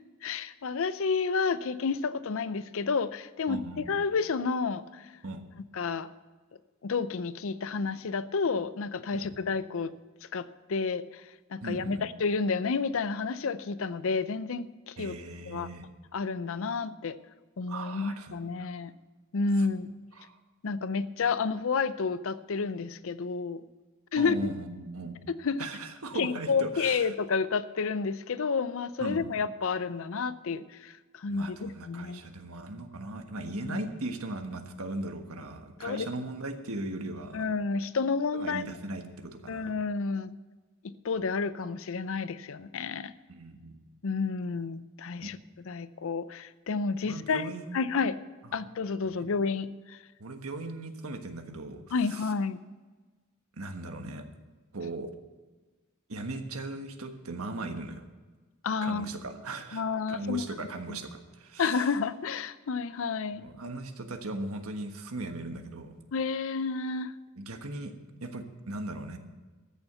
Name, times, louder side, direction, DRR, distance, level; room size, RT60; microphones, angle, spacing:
voice 1, 0.2-5.1 5.7-6.1 6.8-9.9 10.3-11.2 11.5-15.1 15.5-15.7 16.1-17.2 17.6-18.9 19.3-19.9 20.6-23.6 24.1-24.5 25.3-25.6 26.1-32.2 33.4-33.8 35.8-36.1 37.3-38.7 39.5-40.4 40.8-43.1 44.0-45.4 45.7-48.1 48.5-50.0 51.9-52.6 58.6-59.2 59.7-60.4 60.9-61.0 61.6-63.5 66.1-67.1, left 5 dB, 65° left, 15 dB, 0.5 m, -30 dB
voice 2, 3.5-3.8 5.2-5.4 9.1-9.4 11.6-12.1 15.0-15.8 17.7-18.7 19.6-19.7 20.1-20.4 24.2-25.2 25.6-27.1 29.0-29.3 31.3-37.5 38.3-39.7 43.3-43.8 45.2-45.3 47.0-47.8 48.4-48.6 49.0-49.3 50.2-52.3 53.5-54.2 54.7-55.1 56.1-58.0 58.8-59.8 60.1-61.9 63.3-65.9 67.4-69.2, right 2 dB, 80° right, 6 dB, 1.4 m, -38 dB
13.5 x 7.1 x 7.9 m, 1.3 s
head